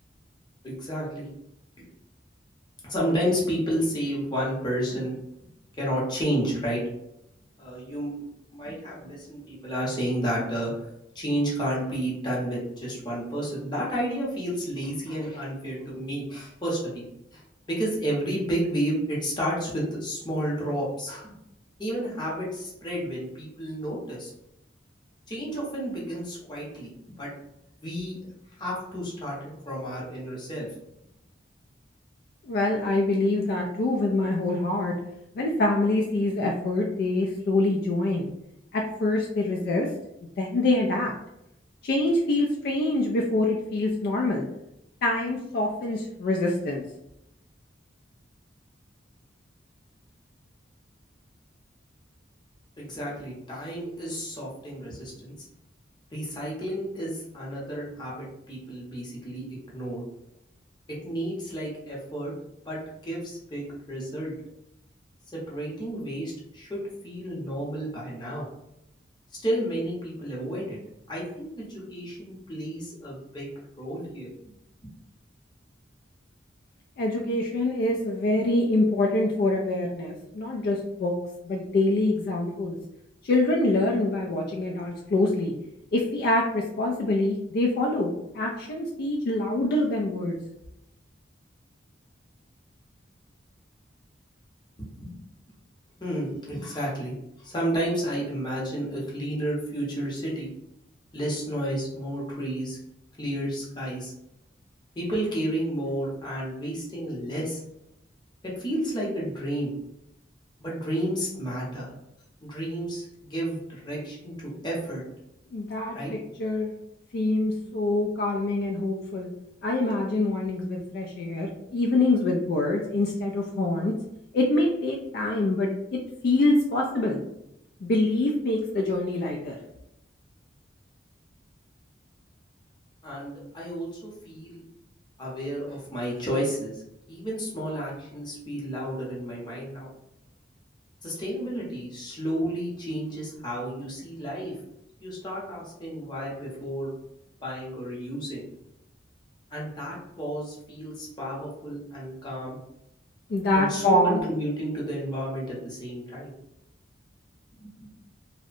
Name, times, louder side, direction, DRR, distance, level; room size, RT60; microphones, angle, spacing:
voice 1, 0.6-1.3 1.8-1.9 2.8-5.1 5.8-6.8 7.6-8.1 8.5-17.0 17.3-17.4 17.7-21.3 21.8-24.3 25.3-27.3 27.8-28.2 28.5-29.4 29.6-30.7 52.8-55.3 56.1-60.1 61.0-62.3 62.6-64.4 65.3-68.4 69.4-70.8 71.1-73.5 73.8-74.3 94.8-95.2 96.0-97.1 97.4-100.5 101.1-102.8 103.2-104.1 104.9-107.6 108.6-109.7 110.6-111.9 112.4-115.1 115.9-116.1 133.0-134.6 135.2-136.8 137.1-139.9 141.0-144.5 145.0-146.9 147.4-148.5 149.5-152.6 153.5-156.3 157.6-157.7, equal, 25° left, -5 dB, 0.8 m, -31 dB
voice 2, 32.4-34.9 35.3-38.3 38.7-39.9 40.4-41.1 41.8-44.5 45.0-46.8 77.0-81.1 81.4-82.8 83.2-85.5 85.9-90.4 115.5-116.0 116.4-116.7 117.1-119.3 119.6-123.9 124.3-127.2 127.8-129.6 153.3-154.2, left 2 dB, 55° left, 0 dB, 0.3 m, -25 dB
2.7 x 2.0 x 2.5 m, 0.83 s
head